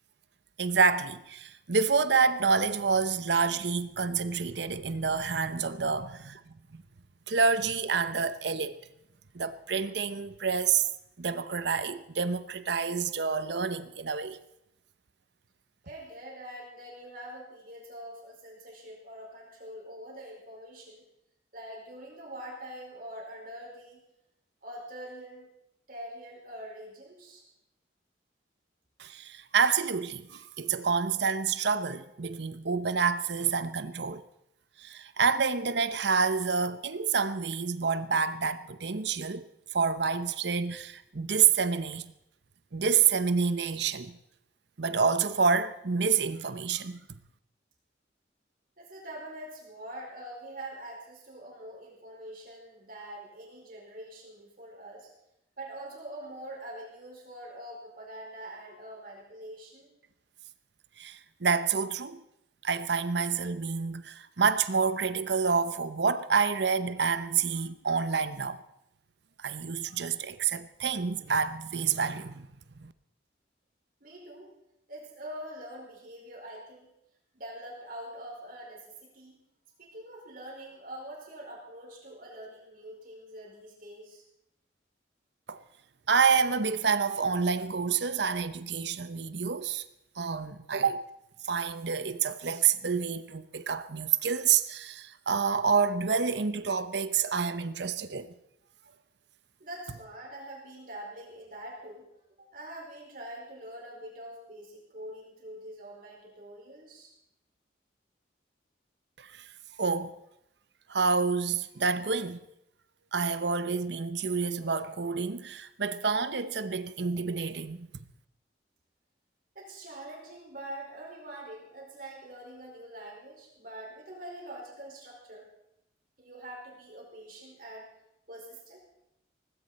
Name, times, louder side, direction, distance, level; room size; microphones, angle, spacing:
voice 1, 0.6-6.8 7.3-8.7 9.3-10.9 11.2-14.4 29.0-34.2 34.8-39.5 39.7-42.1 42.7-44.2 44.8-47.0 61.0-62.2 62.6-68.6 69.4-72.5 72.8-72.9 85.5-85.6 86.1-89.8 90.2-91.0 91.4-98.3 109.2-109.5 109.8-110.2 110.9-112.4 113.1-118.0, right 5 dB, 70° right, 0.8 m, -28 dB
voice 2, 15.8-21.0 21.5-24.0 24.6-25.5 25.9-27.5 48.8-55.1 55.6-59.9 74.0-74.5 74.9-76.9 77.3-79.4 79.8-84.2 99.6-102.0 102.4-107.1 119.5-125.5 126.2-127.9 128.3-128.8, right 1 dB, 50° right, 5.0 m, -44 dB
18.5 x 16.5 x 4.3 m
head